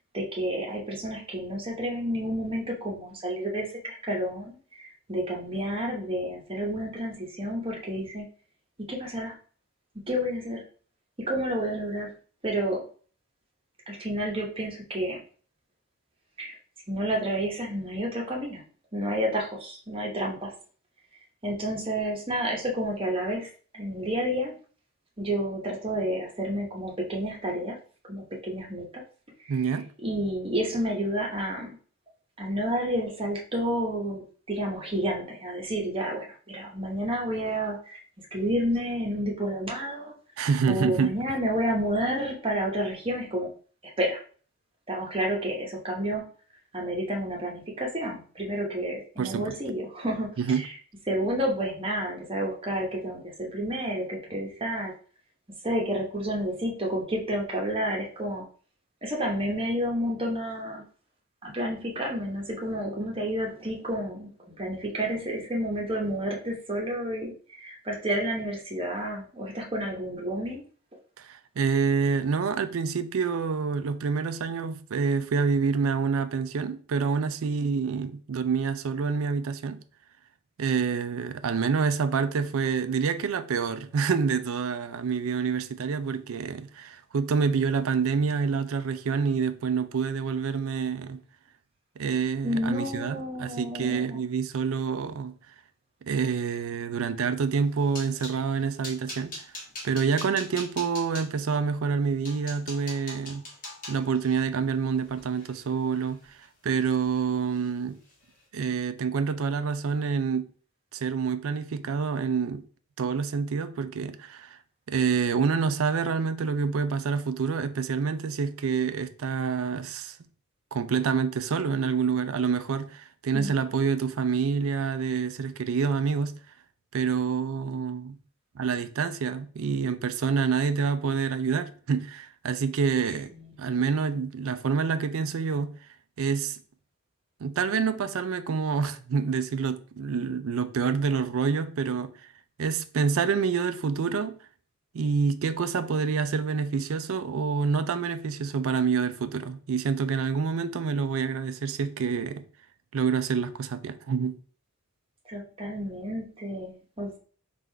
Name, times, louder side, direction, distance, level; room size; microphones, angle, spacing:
voice 1, 0.1-8.3 8.8-9.4 9.9-10.7 11.2-12.1 12.4-12.8 13.9-15.2 16.4-16.6 16.9-18.6 18.9-20.5 21.4-24.6 25.2-27.8 28.1-29.0 29.4-29.5 30.0-31.8 32.4-38.0 38.3-40.1 40.7-43.5 44.0-44.2 44.9-46.3 46.7-50.7 51.1-54.9 55.6-58.4 59.0-60.9 61.4-70.6 92.4-94.2 123.3-123.6 133.3-133.5 155.3-157.2, equal, 25° right, 0.9 m, -30 dB
voice 2, 29.5-29.9 40.4-41.1 49.2-49.6 50.4-50.7 71.2-79.8 80.6-91.2 92.0-95.4 96.0-99.5 99.8-103.4 103.9-106.2 106.6-108.0 108.5-110.5 110.9-112.7 113.0-114.5 114.9-120.2 120.7-126.4 126.9-128.2 128.6-133.3 133.6-135.7 136.2-136.6 137.4-142.1 142.6-144.4 144.9-152.4 152.9-154.4, right 5 dB, 65° right, 0.4 m, -27 dB
sound 1, 97.5-98.4 98.8-101.3 101.9-102.0 102.2-106.4 106.8-107.2 107.5-107.7 108.1-108.3, left 2 dB, 40° left, 1.4 m, -42 dB
3.7 x 2.5 x 4.3 m
head